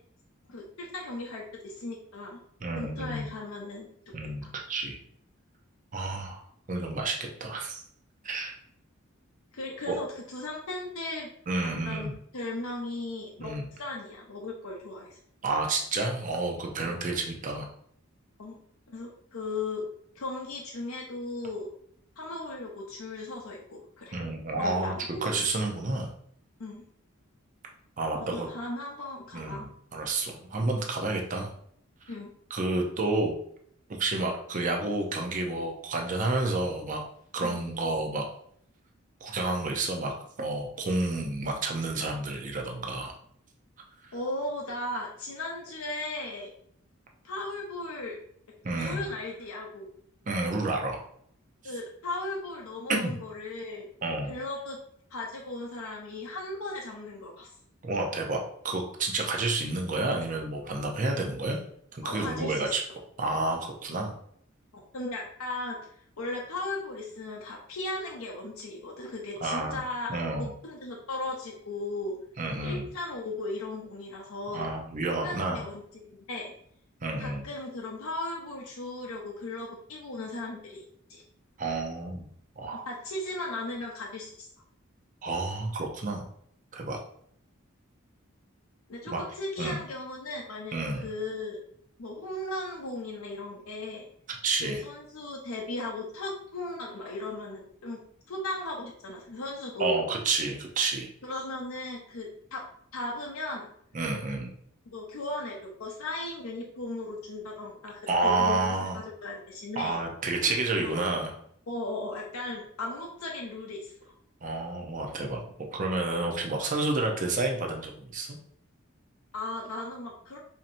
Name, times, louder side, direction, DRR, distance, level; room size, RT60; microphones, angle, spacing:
voice 1, 0.5-2.4 2.8-3.9 4.4-4.5 9.5-11.3 11.8-13.5 13.8-15.2 16.8-17.0 18.4-18.6 18.9-19.8 20.1-21.7 22.2-24.2 24.6-25.2 26.6-26.8 28.3-29.7 32.1-32.3 37.4-37.6 44.1-46.5 47.2-48.1 48.8-49.9 51.6-53.9 54.3-54.8 55.1-57.5 62.0-62.7 64.7-65.8 66.2-72.2 72.6-74.7 75.1-76.5 77.2-80.8 81.1-81.2 82.9-84.5 88.9-90.8 91.0-91.6 92.0-94.0 94.6-98.0 98.3-100.0 101.2-102.6 102.9-103.7 104.9-108.7 109.2-110.0 110.8-110.9 111.7-113.9 119.3-120.4, left 2 dB, 90° left, -2 dB, 0.7 m, -36 dB
voice 2, 2.6-3.3 4.1-5.0 5.9-6.4 6.7-7.8 8.2-8.6 9.9-10.0 11.5-12.1 13.4-13.7 15.4-17.7 24.1-24.9 25.2-26.1 28.0-28.5 29.3-31.5 32.5-33.4 33.9-37.0 37.3-38.2 39.2-43.1 44.0-44.1 48.6-49.1 50.3-51.0 51.6-51.7 52.9-53.1 54.0-54.3 57.8-61.6 61.9-62.8 63.2-64.2 69.4-69.8 70.1-70.5 72.4-72.9 74.5-75.6 77.0-77.5 81.6-82.3 82.6-82.9 85.2-86.3 86.7-87.0 89.1-89.2 89.6-89.8 90.7-91.0 94.4-94.8 99.8-101.1 103.9-104.5 108.1-109.0 109.8-111.3 114.4-115.4 115.7-118.4, right 2 dB, 40° right, 1 dB, 0.6 m, -30 dB
4.5 x 2.8 x 2.6 m, 0.64 s
head